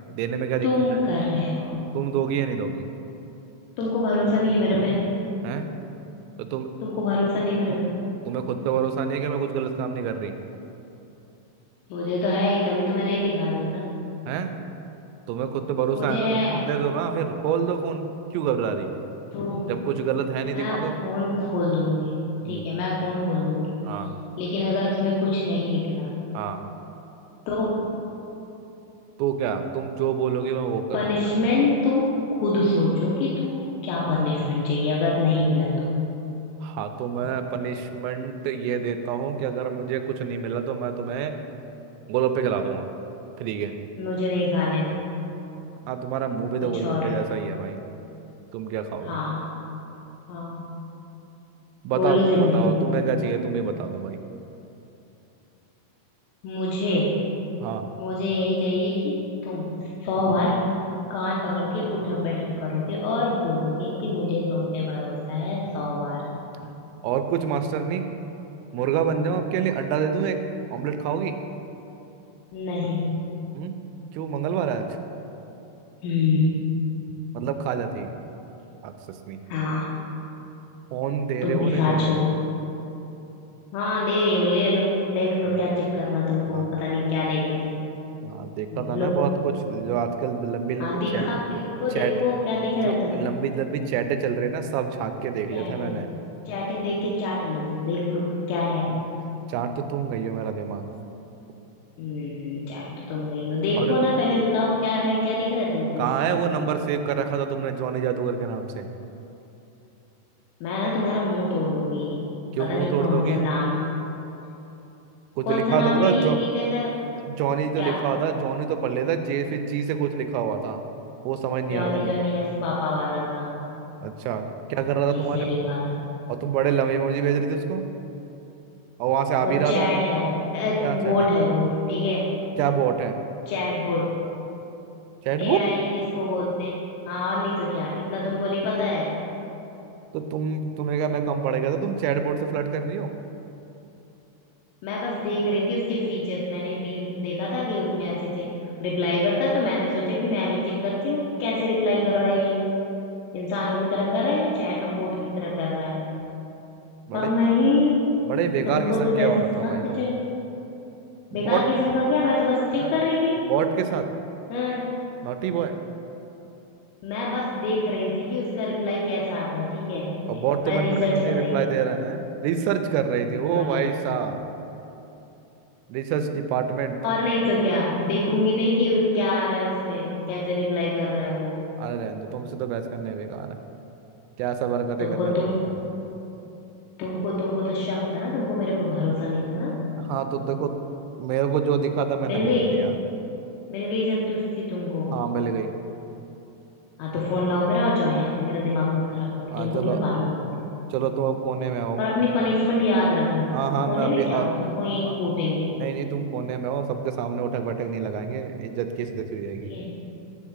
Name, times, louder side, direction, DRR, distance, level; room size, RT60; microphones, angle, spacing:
voice 1, 0.1-0.7 1.9-2.9 5.4-5.7 6.4-6.7 8.3-10.3 14.3-14.5 15.3-18.9 19.7-21.0 22.4-22.6 23.8-24.2 26.3-26.6 29.2-31.1 36.6-41.3 42.1-42.9 43.4-43.7 45.9-47.9 48.5-49.1 51.8-54.2 57.6-57.9 66.6-66.7 67.0-68.1 68.7-70.4 70.7-71.4 73.5-73.7 74.1-74.9 77.3-78.1 78.8-78.9 79.3-79.4 80.9-82.2 86.5-86.7 88.2-91.2 92.0-92.1 92.8-96.1 98.9-99.0 99.5-100.9 103.8-103.9 106.0-108.9 112.5-113.4 115.4-116.4 117.2-120.8 121.2-122.3 124.0-125.4 126.3-127.8 129.0-129.9 130.8-131.3 132.6-133.2 135.2-135.6 140.1-143.1 157.1-157.3 158.3-160.1 161.3-161.6 162.8-162.9 163.5-164.1 165.2-165.8 170.3-174.4 175.9-177.0 181.8-183.6 184.4-185.4 185.6-185.7 190.0-190.7 191.2-193.0 195.1-195.7 199.5-200.0 200.9-202.1 203.5-204.5 205.0-205.2 205.8-209.7, right 7 dB, 85° right, 7 dB, 3.2 m, -27 dB
voice 2, 0.6-1.9 3.8-5.1 6.8-7.9 11.9-13.9 16.0-16.6 19.3-19.7 20.5-22.2 22.5-23.8 24.4-26.1 27.5-27.8 30.9-33.5 33.8-35.9 44.0-45.0 46.6-47.1 49.0-49.4 50.3-50.7 51.9-52.7 56.4-57.1 58.0-59.7 60.0-60.6 61.1-66.2 72.5-73.2 76.0-76.6 79.5-79.9 81.4-82.2 83.7-87.8 88.7-89.2 90.8-93.4 95.5-96.0 96.5-99.0 102.0-106.4 110.6-112.2 112.6-113.7 115.4-116.9 117.8-118.0 121.7-123.6 125.1-126.0 129.4-132.3 133.5-134.1 135.4-136.7 137.1-139.1 144.8-148.5 148.8-152.6 153.3-156.0 157.1-158.1 158.7-160.2 161.3-163.4 164.5-164.8 167.0-170.1 170.6-171.7 173.2-173.9 177.0-181.6 185.0-185.6 187.0-189.8 192.2-192.8 193.7-195.1 197.0-200.7 202.0-203.6 203.9-205.8 209.6-209.9, left 2 dB, 80° left, -5 dB, 3.5 m, -25 dB
10.0 x 3.6 x 7.2 m, 2.9 s
omnidirectional pair, 5.8 m